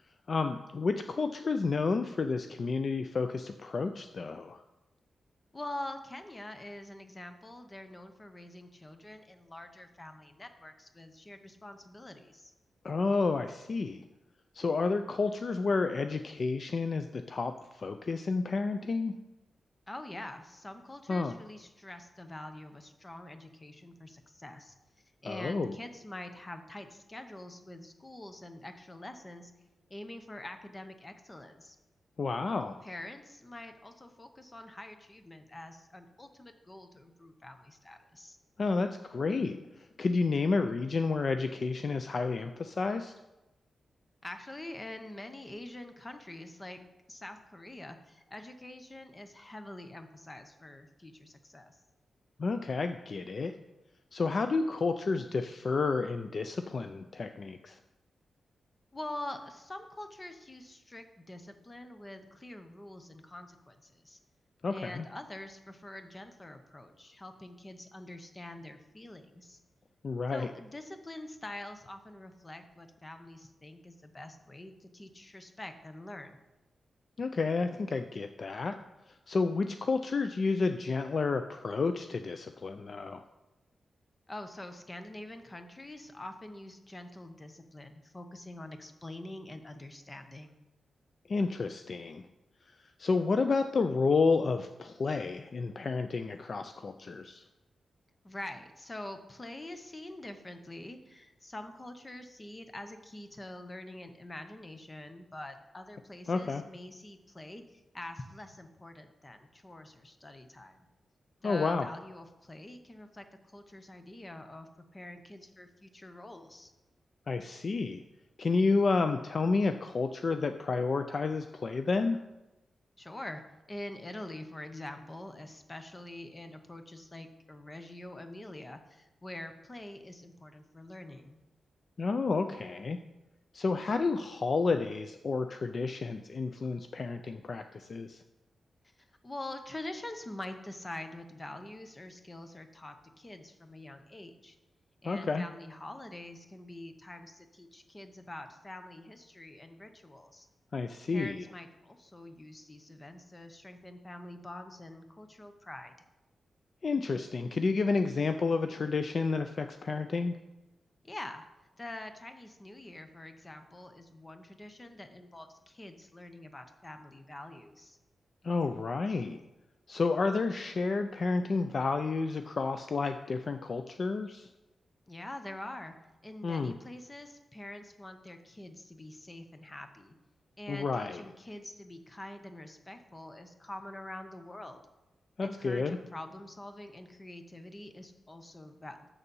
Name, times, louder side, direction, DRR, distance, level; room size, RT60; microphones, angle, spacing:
voice 1, 0.3-4.6 12.8-14.0 14.5-19.1 21.1-21.3 25.3-25.8 32.2-32.8 38.6-43.1 52.4-53.5 54.1-57.8 64.6-65.1 70.0-70.5 77.2-78.8 79.1-83.2 91.3-92.2 92.7-97.4 106.3-106.6 111.4-111.9 117.3-118.0 118.4-122.2 132.0-133.0 133.5-138.2 145.1-145.4 150.7-151.4 156.8-160.4 168.4-169.4 169.9-174.5 176.4-176.7 180.7-181.2 185.4-186.0, left 4 dB, 45° left, 8 dB, 0.3 m, -30 dB
voice 2, 5.5-12.5 19.9-24.8 25.2-29.5 29.9-31.8 32.8-38.4 44.2-46.8 47.1-51.8 58.9-64.2 64.7-69.6 70.3-76.4 84.3-90.6 98.2-110.8 111.4-113.2 113.5-116.7 123.0-123.4 123.7-131.4 139.0-144.6 145.0-150.5 151.1-156.0 161.0-161.5 161.8-168.0 175.1-175.9 176.2-180.1 180.6-184.8 185.4-189.1, left 1 dB, 20° left, 7 dB, 0.7 m, -45 dB
7.2 x 6.7 x 5.4 m, 1.0 s
wide cardioid pair, 145°, 0 cm